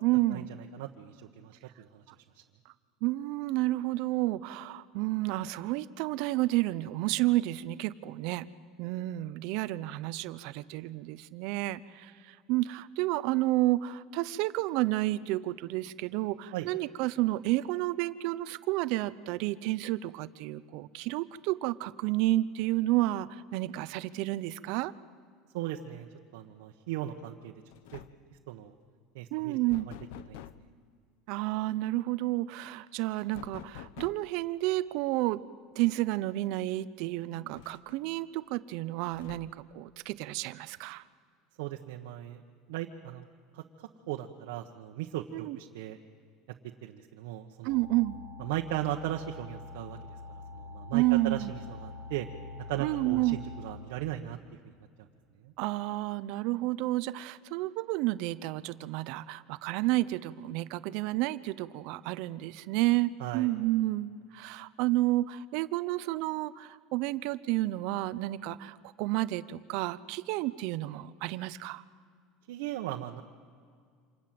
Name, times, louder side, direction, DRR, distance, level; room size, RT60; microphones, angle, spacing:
voice 1, 0.0-0.5 3.0-8.5 8.8-24.9 29.3-29.9 31.3-35.4 35.7-41.0 45.3-45.6 47.6-48.2 50.9-51.5 52.8-53.4 55.6-71.8, right 17 dB, 60° right, 14 dB, 0.8 m, -30 dB
voice 2, 0.7-2.0 16.5-16.7 25.5-27.5 27.9-28.0 28.5-28.7 29.1-29.9 30.3-30.4 41.6-42.4 42.7-43.3 43.5-46.0 46.8-47.8 48.4-50.0 50.5-52.3 52.7-54.4 54.6-54.7 55.4-55.5 63.2-63.5 72.5-73.2, right 13 dB, 90° right, 1 dB, 1.4 m, -37 dB
sound 1, 27.2-27.4 27.7-28.4 29.7-30.7 33.3-34.4 35.9-36.0 36.4-36.5 37.5-38.2 39.1-39.8, left 12 dB, 75° left, 0.9 m, -48 dB
sound 2, 47.7-53.7, left 3 dB, 45° left, 5.0 m, -45 dB
28.5 x 26.5 x 7.8 m, 2.1 s
cardioid pair, 165°, 0 cm